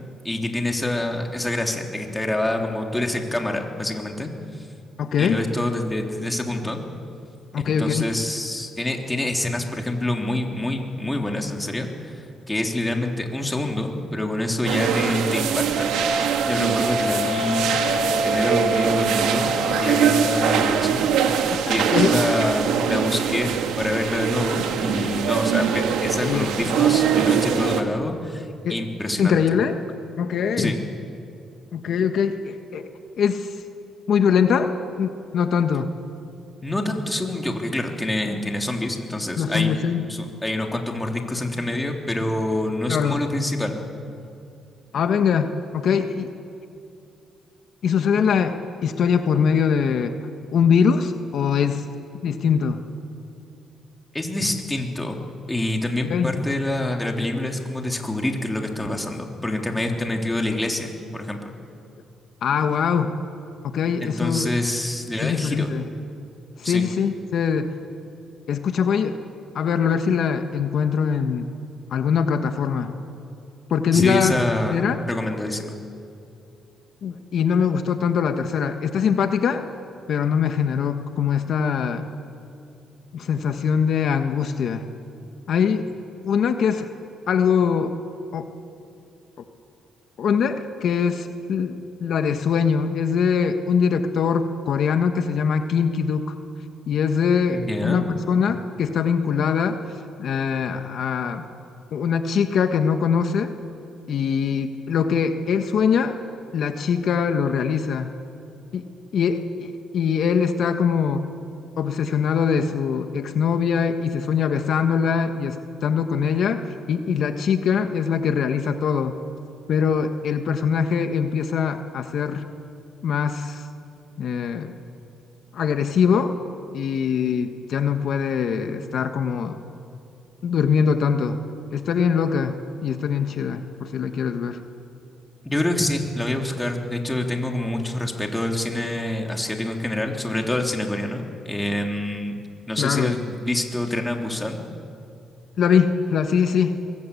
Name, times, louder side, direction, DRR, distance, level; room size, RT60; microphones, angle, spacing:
voice 1, 0.2-4.3 4.6-4.7 5.2-6.8 7.6-17.8 18.2-21.0 21.7-29.6 30.6-30.8 36.6-39.7 40.1-43.8 54.1-55.2 55.5-61.5 64.0-65.7 66.6-66.8 73.9-75.8 97.5-98.0 135.4-142.3 142.7-144.6, left 1 dB, 10° left, 2 dB, 3.3 m, -26 dB
voice 2, 5.0-5.4 7.5-8.0 21.9-22.1 26.2-26.5 28.6-28.8 29.2-29.8 30.2-30.7 31.7-32.9 33.2-33.6 34.1-34.7 35.0-35.9 39.4-40.1 42.9-43.2 44.9-46.3 47.8-48.6 48.8-50.1 50.5-51.8 52.2-52.8 56.1-56.3 62.4-63.1 63.7-64.5 65.2-65.9 66.6-67.7 68.5-69.2 69.5-71.5 71.9-72.9 73.7-74.3 74.7-75.0 77.0-79.6 80.1-82.1 83.1-84.8 85.5-85.9 86.2-86.9 87.3-87.9 88.3-88.5 90.2-96.3 96.9-99.7 100.2-101.4 101.9-103.5 104.1-106.2 106.5-108.1 108.7-108.8 109.1-111.3 111.8-119.2 119.7-122.4 123.0-123.6 124.2-124.7 125.5-126.3 126.7-129.6 130.4-131.4 131.7-132.5 132.8-134.6 142.8-143.1 145.6-146.8, left 6 dB, 65° left, 7 dB, 1.3 m, -22 dB
sound 1, 14.6-27.8, right 8 dB, 90° right, 1.7 m, -23 dB
Wind instrument woodwind instrument, 15.7-20.4, equal, 55° right, 5.1 m, -26 dB
23.5 x 21.0 x 8.5 m, 2.5 s
cardioid pair, 90°, 0 cm